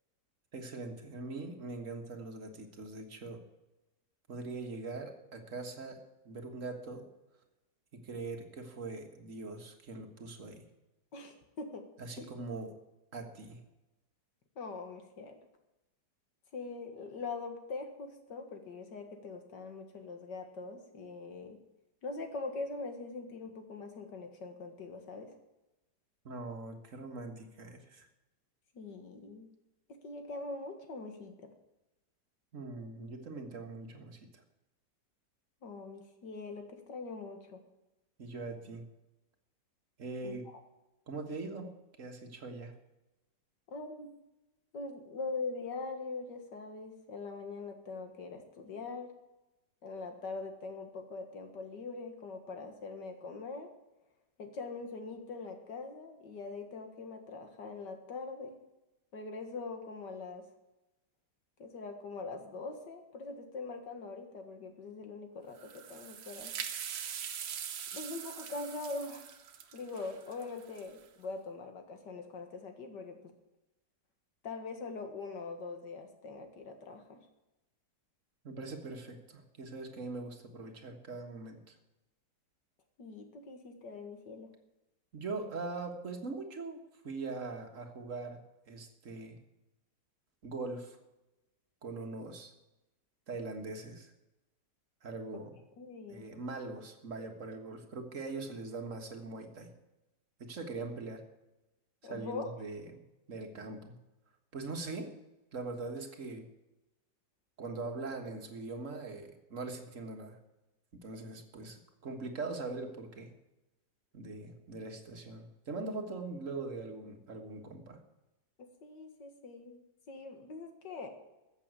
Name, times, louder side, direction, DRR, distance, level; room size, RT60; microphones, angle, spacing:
voice 1, 0.5-3.4 4.3-7.1 7.9-10.6 12.0-12.8 13.1-13.6 26.3-28.1 32.5-34.3 38.2-38.9 40.0-40.5 41.1-41.7 42.0-42.8 78.4-81.8 85.1-88.4 88.7-89.4 90.4-91.0 91.8-92.5 93.3-94.1 95.0-95.6 96.1-99.7 100.4-101.2 102.0-103.0 103.3-104.0 104.5-105.1 105.5-106.5 107.6-110.4 110.9-113.3 114.1-118.0, right 3 dB, 45° right, 4 dB, 1.9 m, -42 dB
voice 2, 11.1-11.9 12.2-12.3 14.6-15.4 16.5-21.6 22.0-25.3 28.7-29.5 29.9-31.5 35.6-37.6 40.2-40.4 43.7-44.1 44.7-49.1 49.8-53.7 54.4-58.6 59.1-60.5 61.6-66.5 67.9-69.2 69.7-73.3 74.4-77.2 83.0-84.5 95.3-95.4 95.8-96.3 102.0-102.5 118.6-119.8 120.1-121.1, left 3 dB, 75° left, 5 dB, 2.3 m, -42 dB
sound 1, 65.5-71.1, right 8 dB, 75° right, 1.7 m, -42 dB
14.5 x 7.1 x 9.0 m, 0.98 s
omnidirectional pair, 1.9 m